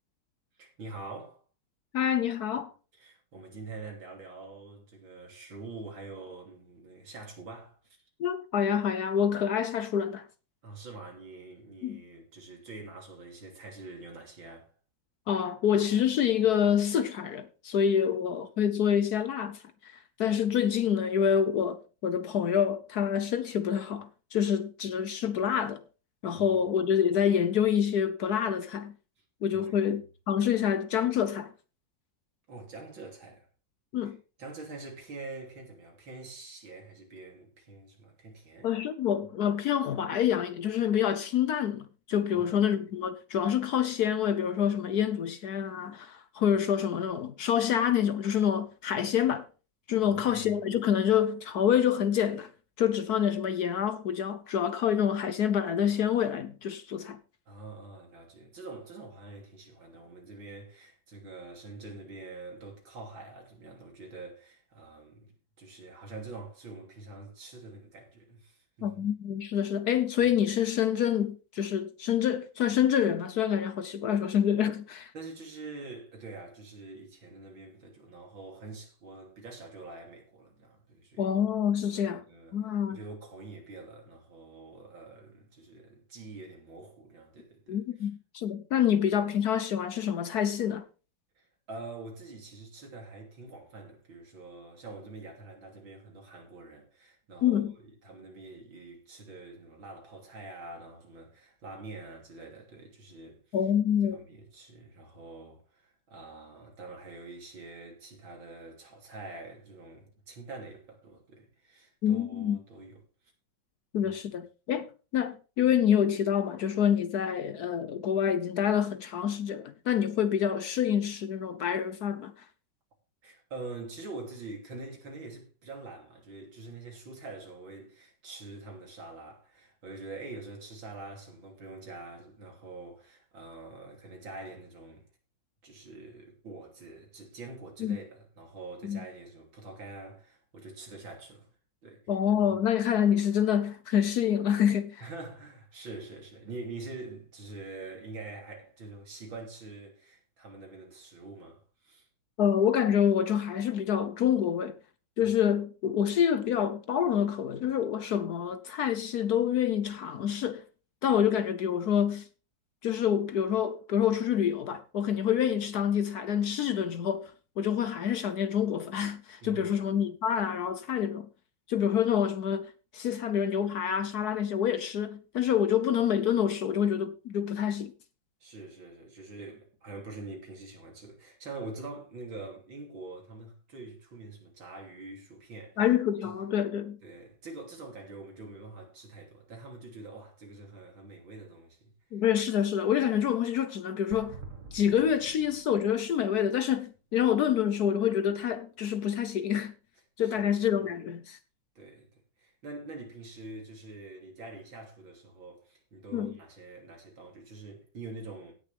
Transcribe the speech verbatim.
你好，嗨，你好。我们今天聊聊这个食物，还有嗯那个下厨吧。嗯，好呀，好呀，我可爱下厨了的。啊，是吗？你嗯，你就是最拿手的一些菜式有哪些啊？哦，我其实是一个四川人，所以我会做一些辣菜。但是最近呢，因为我我的朋友他身体不太好，就是只能吃不辣的，然后我就也在研究一些不辣的菜，我就嗯，会尝试一下江浙菜。哦，江浙菜啊，嗯。江浙菜是偏偏怎么样？偏咸还是偏偏什么？偏甜？我是我我偏淮扬一点，就是比较清淡的嘛。就比如说那种哦什么，主要是靠鲜味，比如说什么腌笃鲜啊，或者说什么那种烧虾那种，就是那种海鲜吧，就是那种靠鲜味，就可能就调味就很简单，就只放点什么盐啊、胡椒，主要靠这种海鲜本来的鲜味来就是做菜。啊啊，了解。这种这种我好像也挺喜欢的。我们这边这个深圳这边都靠海啊，怎么样的？我觉得，嗯，就是好像这种是我们平常吃的那个感觉。哦，是的，是的，哎，所以你是深圳，就是深圳算深圳人吧？虽然感觉好奇怪说深圳人。但是就是呃对啊，就是以前在那边比较久，然后很小，我比较小就来美国了，这样对，所以哦，是这样。呃，我觉啊。得我口音也变了，然后呃，就是记忆有点模糊，这样，对对对。嗯，是的。那你比较平常喜欢吃什么菜系呢？呃，我自己其实吃的还挺广泛的，比如说像我这边亚特兰大这边有很多韩国人，然后嗯。他们那边也也吃的什么辣的泡菜啊，然后什么拉面啊之类的，对，就是这方哦。面也吃。然后啊、当然还有一些其他的炒菜，这种清淡的也比较多，对，都嗯，都有。是的，是的。哎，那因为你有提到嘛，就说你在呃国外已经待了很长时间了，那你会比较适应吃那种白人饭吗？嗯，其实我自己可能可能也是比较懒嘛，就是就是那些蔬菜的时候，我会吃他们的沙拉，我就觉得哎，有时候吃沙拉什么都不用加，然后呃，可能加一点那种就是果子、是坚果之嗯类的，然后再加嗯。一点什么葡萄干啊，我就吃得下去了。对，哦，那你看来你是真的很适应了。是是是，你你是就是应该还这种习惯吃他们那边的食物吗？呃，我感觉我就还是比较中国味，就是我我是一个比较包容的口味，就是我什么菜系都愿意尝试。但我就感觉，比如说，就是比如说，比如说我出去旅游吧，我肯定会愿意吃当地菜，但吃几顿之后，我就会还是想念中国饭，就比如说什么米饭啊，然后菜这种，就比如说那种什么西餐，比如牛排啊、沙拉那些我也吃，但是我就不能每顿都吃，我就会觉得就不太行。是是是，就是好像不是你平时喜欢吃的。像我知道那个英国，他们最出名的什么炸鱼薯片，白玉薯这条，对对。对这个这种感觉我们就没办法吃太多，但他们就觉得哇，这个是很很美味的东西。对，是的，是的，我就感觉这种东西就只能，比如说几个月吃一次，我觉得是美味的，但是你让我顿顿吃，我就会觉得太就是不太行，就大概是这种感觉。对对，那那你平时就是你家里下厨的时候，你都用嗯。哪些哪些道具？就是你有那种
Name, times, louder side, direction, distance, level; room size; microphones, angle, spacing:
voice 1, 0.6-1.4 3.0-8.1 10.6-14.7 26.3-26.6 29.5-29.9 32.5-33.5 34.0-34.1 34.4-38.7 42.3-42.7 50.0-50.5 57.5-69.1 75.1-81.3 81.9-82.6 82.9-88.1 91.4-103.6 104.0-113.0 114.0-114.1 123.2-135.1 135.6-141.5 141.8-142.0 142.5-142.6 145.0-152.1 169.4-169.9 178.4-185.9 186.2-186.4 187.0-191.9 200.2-200.7 201.8-208.5, right 3 dB, 90° right, 3.9 m, -45 dB
voice 2, 1.9-2.7 8.2-10.3 11.8-12.0 15.3-25.8 26.2-28.9 29.4-31.5 33.9-34.2 38.6-49.5 49.9-52.5 52.8-57.2 68.8-75.1 81.2-82.2 82.5-83.0 87.7-90.8 97.4-97.7 103.5-104.2 112.0-112.6 113.9-122.3 137.8-138.0 138.8-139.0 142.1-145.0 152.4-154.8 155.2-160.6 161.0-162.3 162.8-167.3 167.6-171.3 171.7-177.9 185.8-187.0 192.1-194.4 194.7-199.7 200.2-201.4 206.1-206.3, left 9 dB, 65° left, 1.1 m, -27 dB
sound 1, 194.1-197.9 198.1-198.2 198.4-198.5, right 4 dB, 45° right, 1.7 m, -48 dB
17.0 x 6.7 x 3.5 m
omnidirectional pair, 2.1 m